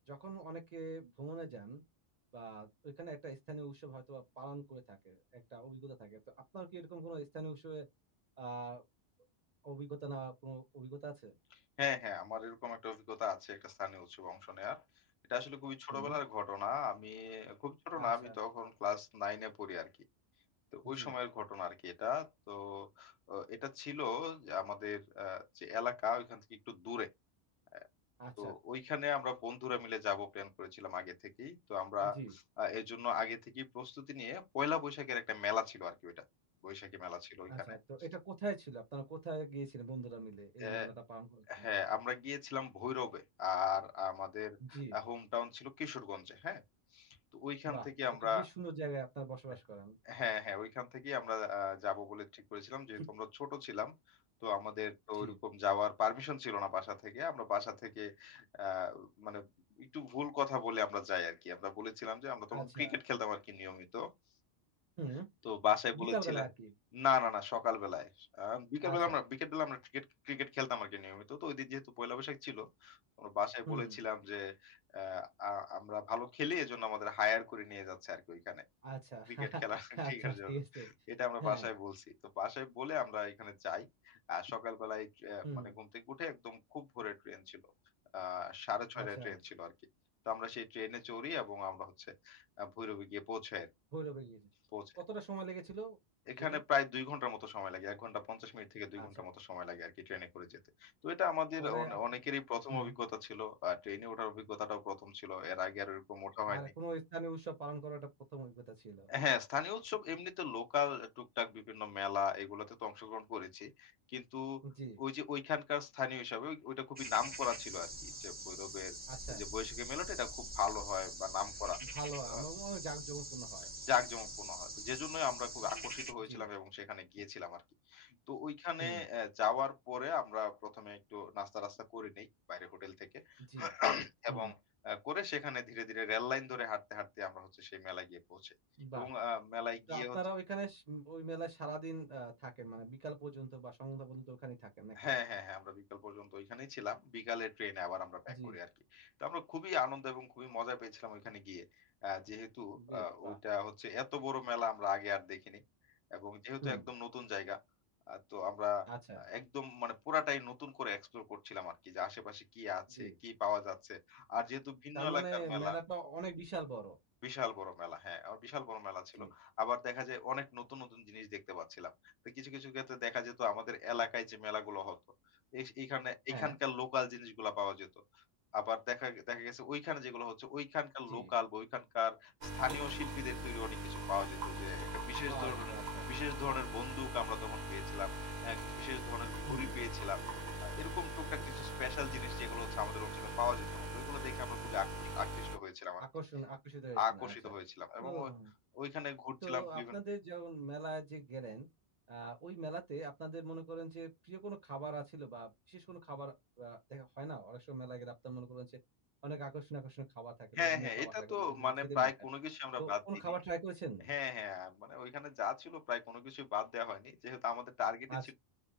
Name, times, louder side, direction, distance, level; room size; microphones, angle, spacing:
voice 1, 0.0-1.8 2.3-6.2 6.5-7.8 8.4-8.8 9.6-11.3 15.9-16.2 17.9-18.3 20.9-21.1 28.2-28.5 32.0-32.3 37.5-41.7 44.6-45.0 47.6-47.8 48.3-50.0 53.0-53.1 55.2-55.4 62.5-62.9 65.0-65.3 65.9-66.7 68.8-69.2 73.7-74.0 78.8-79.6 80.0-80.9 81.4-81.7 85.4-85.7 89.0-89.3 93.9-94.4 95.0-96.0 96.5-96.6 99.0-99.3 101.6-102.0 102.7-102.9 106.5-109.1 114.6-115.0 119.1-119.4 121.9-123.7 126.2-126.5 128.8-129.0 133.5-133.7 134.3-134.5 138.8-139.1 139.9-145.0 148.3-148.6 152.8-153.4 156.6-156.9 158.9-159.2 162.9-163.1 164.9-167.0 169.2-169.3 176.3-176.5 181.1-181.3 185.3-186.0 189.5-189.7 196.0-197.3 198.0-198.5 199.4-201.7 202.1-208.8 209.2-211.6 211.9-212.1 212.8-214.1 218.1-218.3, right 4 dB, 55° right, 0.4 m, -43 dB
voice 2, 11.8-14.8 15.3-19.9 20.7-26.4 26.7-27.1 28.4-36.1 36.6-37.8 40.6-40.9 41.5-46.6 46.9-48.5 50.0-53.9 54.4-59.5 59.8-64.1 65.4-66.4 66.9-78.6 79.3-82.0 82.4-87.6 88.1-89.7 90.3-91.9 92.3-93.7 94.7-94.8 96.3-106.7 109.1-114.6 115.0-119.0 119.3-121.8 122.3-122.4 123.9-127.6 127.9-132.9 133.3-134.6 134.8-138.5 139.0-140.2 145.0-151.6 152.0-155.6 156.1-157.6 158.1-158.9 159.2-165.8 167.2-171.9 172.4-175.0 175.5-177.9 178.5-185.7 186.1-190.2 190.6-196.0 196.9-198.3 198.7-199.9 210.6-213.0 214.1-218.3, left 8 dB, 70° left, 0.8 m, -39 dB
sound 1, 117.0-126.1, right 1 dB, 10° right, 0.7 m, -45 dB
sound 2, 182.4-195.6, right 1 dB, 70° right, 1.0 m, -41 dB
2.5 x 2.2 x 2.4 m
omnidirectional pair, 1.1 m